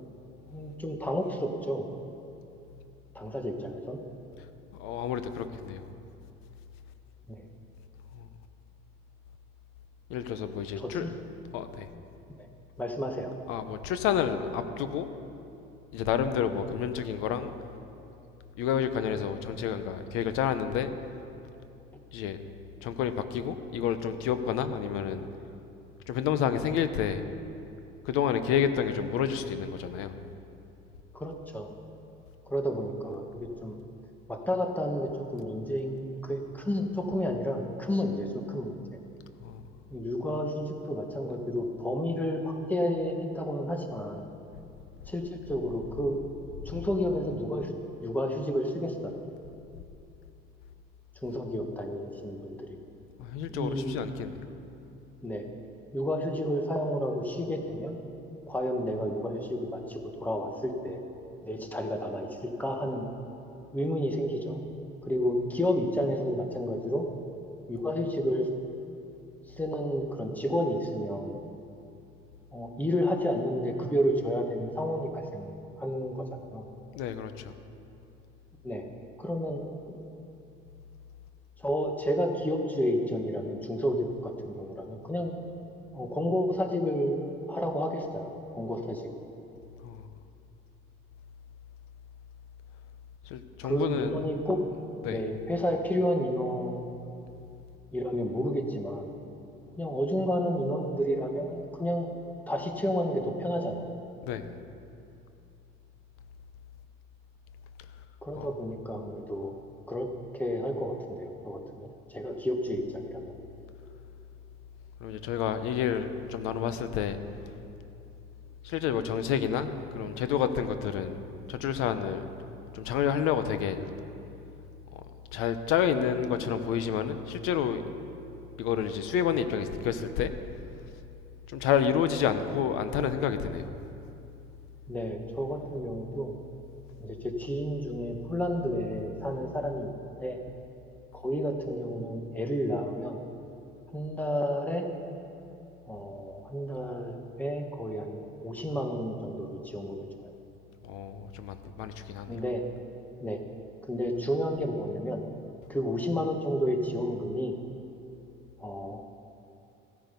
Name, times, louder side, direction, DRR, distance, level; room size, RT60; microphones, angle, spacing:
voice 1, 0.5-1.9 3.1-4.0 7.3-7.5 10.8-11.1 12.4-12.5 12.8-13.3 31.1-31.7 32.5-33.8 34.3-38.8 39.9-44.2 45.1-46.3 46.6-47.7 48.0-49.2 51.2-52.8 53.5-54.0 55.2-55.4 55.9-58.0 58.5-61.0 61.4-63.1 63.7-64.6 65.0-67.1 67.7-68.5 69.6-71.3 72.5-76.6 78.6-78.8 79.2-80.0 81.6-85.3 85.9-87.2 87.5-89.1 93.6-94.6 95.0-96.9 97.9-99.1 99.8-102.1 102.5-103.8 108.2-109.5 109.9-113.3 134.9-136.3 137.0-140.4 141.1-143.2 143.9-144.8 145.9-150.3 152.3-152.6 153.2-153.4 153.9-155.2 155.7-157.5 158.6-159.1, equal, 10° left, 3 dB, 1.3 m, -31 dB
voice 2, 4.8-5.8 8.2-8.3 10.1-11.0 11.5-11.9 13.5-15.1 15.9-17.5 18.6-20.9 22.1-22.4 22.8-25.3 26.1-27.2 28.1-30.1 39.4-39.6 53.2-54.3 76.9-77.3 89.8-90.0 93.3-94.1 95.0-95.2 104.3-104.4 108.4-108.5 115.0-117.2 118.6-119.7 119.9-121.2 121.5-122.2 122.7-123.8 125.3-127.8 128.6-130.3 131.5-133.7 150.8-152.3, left 8 dB, 90° left, 10 dB, 0.8 m, -29 dB
15.5 x 9.3 x 5.3 m, 2.7 s
cardioid pair, 120°, 21 cm